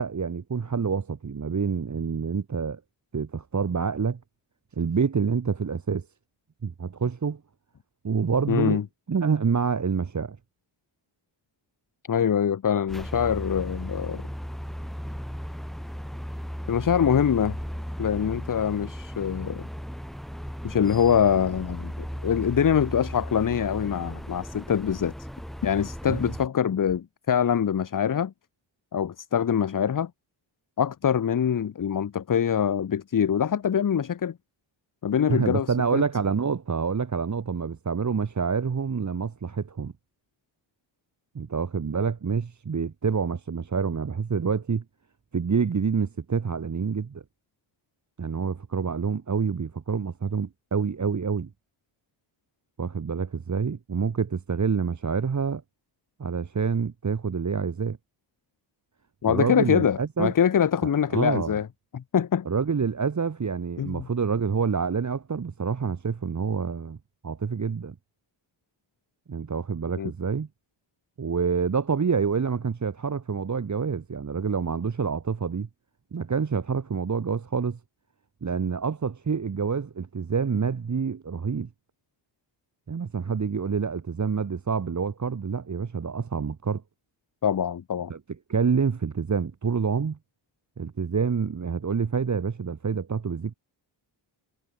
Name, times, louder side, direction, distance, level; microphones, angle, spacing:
voice 1, 0.0-2.8 3.1-4.2 4.7-6.1 6.6-7.4 8.0-8.8 9.1-10.4 26.1-26.2 35.3-39.9 41.3-44.8 45.3-47.2 48.2-51.5 52.8-55.6 56.2-58.0 59.3-60.3 60.8-61.5 62.4-67.0 67.2-67.9 69.3-70.5 71.2-75.7 76.1-77.8 78.4-81.7 82.9-86.8 88.1-88.2 88.5-90.2 90.8-93.5, right 6 dB, 35° right, 1.7 m, -27 dB
voice 2, 8.5-8.8 12.1-14.2 16.7-17.5 18.0-19.7 20.6-21.9 22.2-25.1 25.6-28.3 28.9-30.1 30.8-34.4 35.0-36.0 59.2-61.7 61.9-62.5 63.8-64.1 70.0-70.1 87.4-88.1, left 8 dB, 40° left, 1.0 m, -24 dB
sound 1, 12.9-26.5, equal, ahead, 0.5 m, -36 dB
wide cardioid pair, 105°, 48 cm